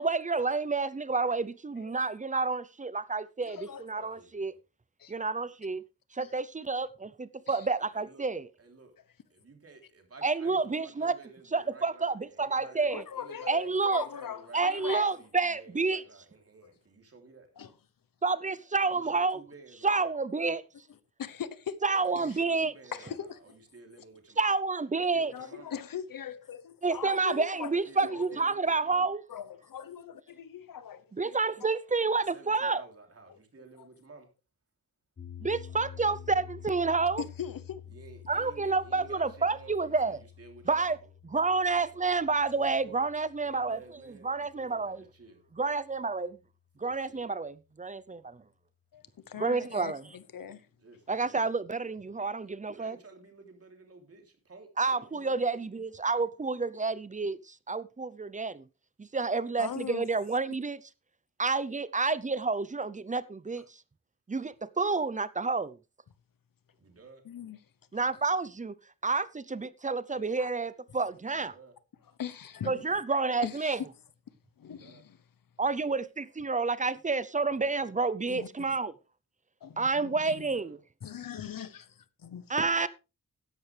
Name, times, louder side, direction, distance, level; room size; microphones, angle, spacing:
voice 1, 0.0-4.5 5.1-5.8 6.1-7.1 7.5-8.5 10.2-11.1 11.5-13.0 13.5-14.0 14.5-16.0 18.2-19.4 19.8-20.6 21.8-22.7 24.4-25.3 26.8-29.2 31.1-32.8 35.4-37.2 38.3-40.2 40.7-41.0 41.3-43.8 44.2-45.0 45.6-46.4 46.8-48.4 49.4-50.0 51.1-53.0 54.8-58.6 59.0-60.8 61.4-63.8 64.3-65.8 67.9-68.7 69.0-71.5 72.7-73.8 75.6-78.9 79.8-80.8 82.5-82.9, right 4 dB, 20° right, 0.6 m, -29 dB
voice 2, 3.5-4.1 5.0-5.1 6.2-6.4 7.5-7.7 12.9-15.1 16.6-16.7 17.6-17.7 21.2-22.2 22.9-23.4 25.3-28.4 29.3-31.4 37.2-37.8 48.9-50.7 59.6-60.1 67.3-67.6 70.4-70.5 72.2-72.8 73.4-73.8 74.6-75.2 78.3-78.8 79.6-80.4 81.0-82.5, left 8 dB, 75° left, 1.0 m, -41 dB
voice 3, 4.0-4.6 7.9-8.3 8.6-9.0 9.3-17.5 18.8-20.1 22.0-24.5 25.0-25.7 27.8-29.1 32.1-34.3 37.0-37.3 37.9-41.1 42.3-43.1 43.4-45.4 46.8-47.3 50.4-51.5 52.4-55.5 66.8-67.2 71.3-71.7 74.6-75.0 77.4-77.9 80.3-80.8, right 3 dB, 45° right, 3.2 m, -53 dB
sound 1, 35.2-45.4, left 9 dB, 35° left, 0.9 m, -49 dB
13.5 x 10.5 x 3.4 m
wide cardioid pair, 180°, 34 cm